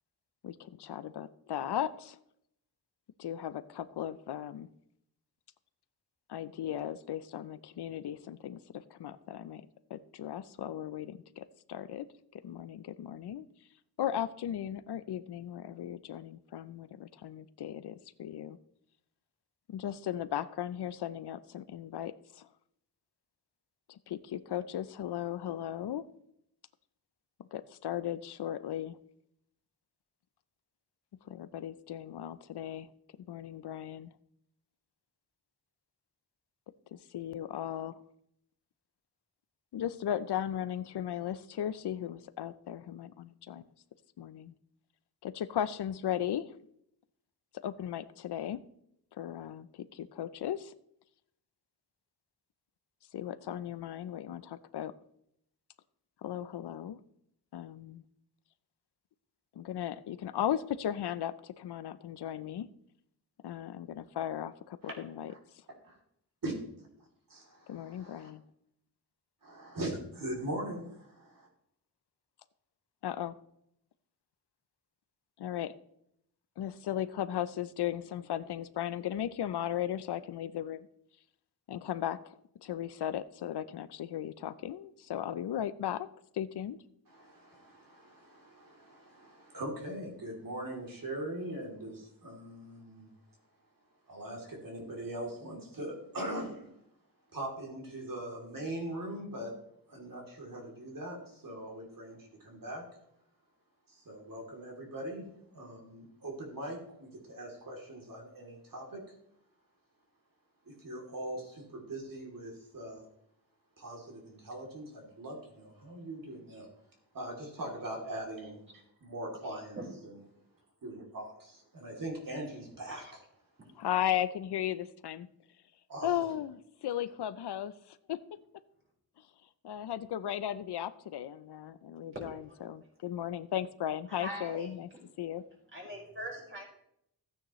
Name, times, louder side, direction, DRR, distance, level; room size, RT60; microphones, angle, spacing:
voice 1, 0.4-2.2 3.2-4.7 6.3-9.6 9.9-12.1 12.4-13.5 14.0-18.6 19.7-22.5 23.9-26.1 27.5-29.0 31.3-32.9 33.3-34.1 36.9-37.9 39.7-43.6 44.2-44.5 45.2-46.5 47.6-48.6 49.2-50.7 53.1-54.9 56.2-57.0 57.5-58.0 59.6-62.7 63.4-65.3 67.7-68.4 73.0-73.4 75.4-75.7 76.6-80.9 81.7-86.1 86.3-86.8 123.8-125.3 126.0-128.2 129.6-134.9 135.2-135.4, left 11 dB, 75° left, 15 dB, 0.6 m, -36 dB
voice 2, 67.3-68.3 69.4-71.5 87.1-93.1 94.1-96.7 97.3-99.6 99.9-102.9 103.9-109.0 110.7-113.1 113.8-116.7 117.1-118.6 119.0-120.2 120.8-123.2 125.9-126.1, right 1 dB, 55° right, -1 dB, 2.9 m, -41 dB
voice 3, 134.1-134.8 135.7-136.6, equal, 30° right, -3 dB, 4.9 m, -42 dB
14.0 x 9.1 x 3.1 m, 0.73 s
wide cardioid pair, 95°, 40 cm